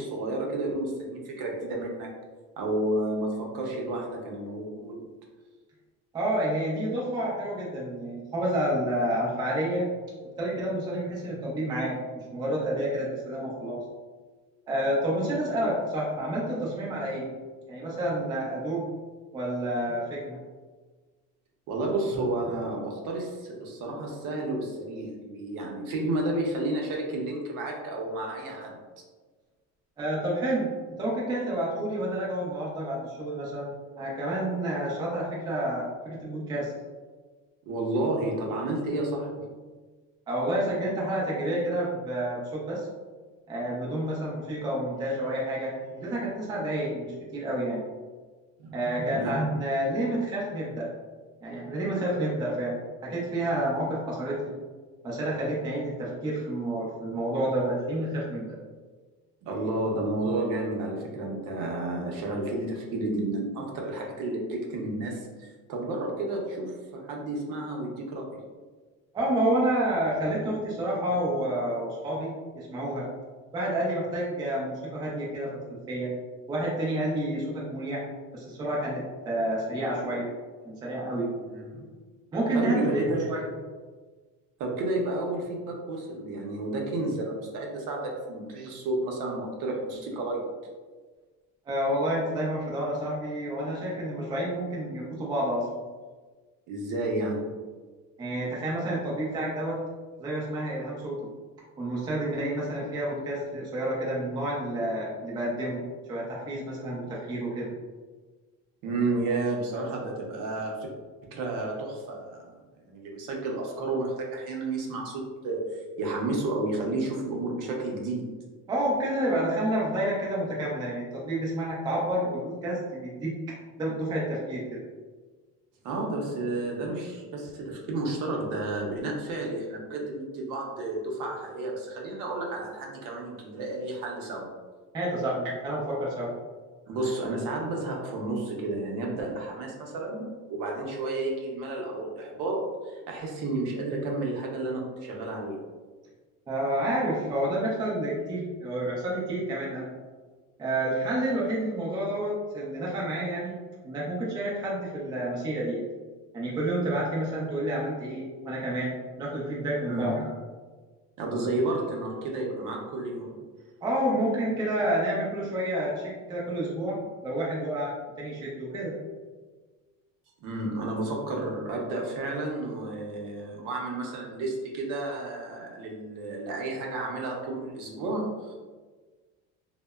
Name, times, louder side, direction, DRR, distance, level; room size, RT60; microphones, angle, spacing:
voice 1, 0.0-2.1 2.6-5.2 21.7-28.8 37.7-39.6 48.6-48.8 49.1-49.3 59.4-68.4 81.5-81.9 82.5-83.3 84.6-90.6 96.7-97.7 108.8-110.9 111.3-112.6 112.8-118.3 125.8-134.5 136.9-145.6 159.9-160.3 161.2-163.5 170.4-178.6, right 2 dB, 65° right, 0 dB, 0.6 m, -31 dB
voice 2, 6.1-9.9 10.4-13.8 14.7-17.3 17.7-18.9 19.3-20.4 30.0-33.7 34.0-36.7 40.3-42.9 43.5-47.8 48.7-50.9 51.4-54.6 55.0-58.6 69.1-73.1 73.5-76.1 76.5-78.0 78.3-80.3 80.6-81.3 81.7-81.8 82.3-83.5 91.7-95.8 98.2-99.8 100.2-101.3 101.8-105.8 106.1-107.7 118.7-123.3 123.8-124.8 134.9-136.3 146.5-149.9 150.6-153.6 153.8-155.8 156.3-160.2 163.8-169.0, right 1 dB, 15° right, -5 dB, 0.3 m, -29 dB
2.7 x 2.1 x 2.2 m, 1.4 s
cardioid pair, 145°, 35 cm